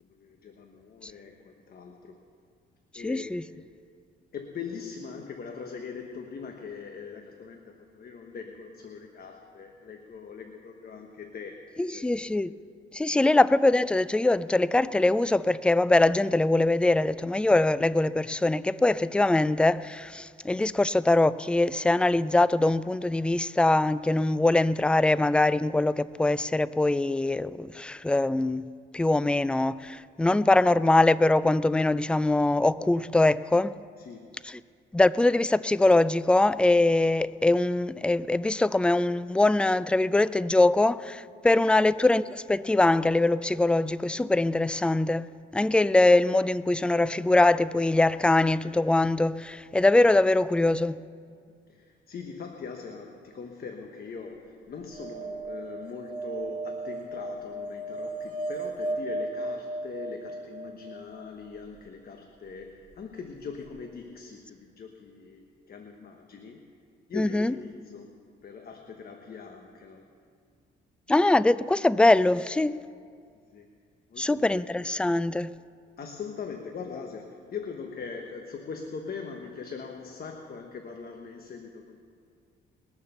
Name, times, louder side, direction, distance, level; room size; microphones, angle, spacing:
voice 1, 0.0-2.2 2.9-3.5 4.3-12.2 13.2-13.4 34.0-34.5 41.7-41.9 51.7-66.7 67.1-70.1 73.5-73.7 74.1-74.7 76.0-82.0, left 5 dB, 50° left, 1.2 m, -41 dB
voice 2, 3.0-3.4 11.8-12.5 12.9-28.7 28.9-33.7 34.9-51.0 67.1-67.5 71.1-72.8 74.2-75.5, left 2 dB, 5° left, 0.3 m, -23 dB
sound 1, 54.9-61.1 63.4-63.5 63.6-63.7, right 2 dB, 45° right, 2.3 m, -35 dB
21.0 x 7.0 x 6.8 m
cardioid pair, 90°, 20 cm